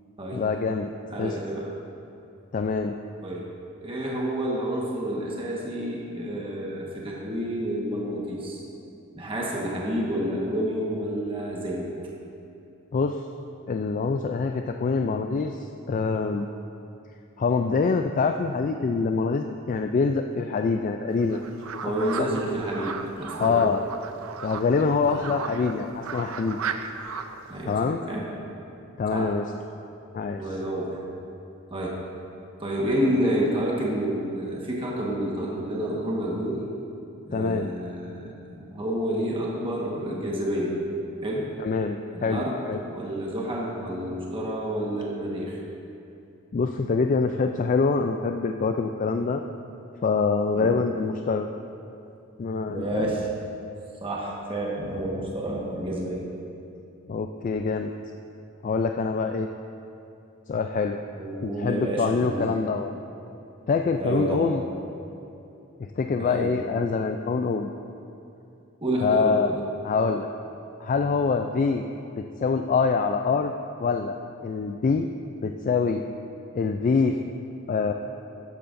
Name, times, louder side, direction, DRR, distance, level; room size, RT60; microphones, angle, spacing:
voice 1, 0.3-0.9 1.2-1.4 2.5-2.9 12.9-13.2 13.7-16.5 17.4-21.4 21.9-22.3 23.4-23.8 24.4-26.6 27.7-28.0 29.0-29.4 30.1-30.4 37.3-37.7 41.6-42.8 46.5-49.4 50.0-51.5 52.4-53.1 57.1-57.9 58.6-59.5 60.5-61.0 61.4-62.9 63.7-64.6 65.8-67.7 69.0-69.5 69.8-70.3 70.8-71.8 72.2-73.5 73.8-74.2 74.4-75.1 75.4-76.0 76.6-77.2 77.7-77.9, left 4 dB, 40° left, 5 dB, 0.3 m, -25 dB
voice 2, 1.1-1.7 2.2-2.4 3.2-3.5 3.8-8.6 9.1-11.9 21.8-23.7 25.1-25.2 27.5-28.3 29.1-29.3 29.9-30.1 30.4-31.0 31.7-31.9 32.6-36.6 37.3-40.7 41.2-41.5 42.1-45.6 50.5-50.7 52.7-53.3 54.0-56.2 61.1-62.4 64.0-64.5 66.2-66.5 68.8-69.6, right 1 dB, 25° right, -4 dB, 1.4 m, -29 dB
sound 1, 21.1-27.9, right 6 dB, 80° right, 0.5 m, -36 dB
13.5 x 9.6 x 2.6 m, 2.8 s
head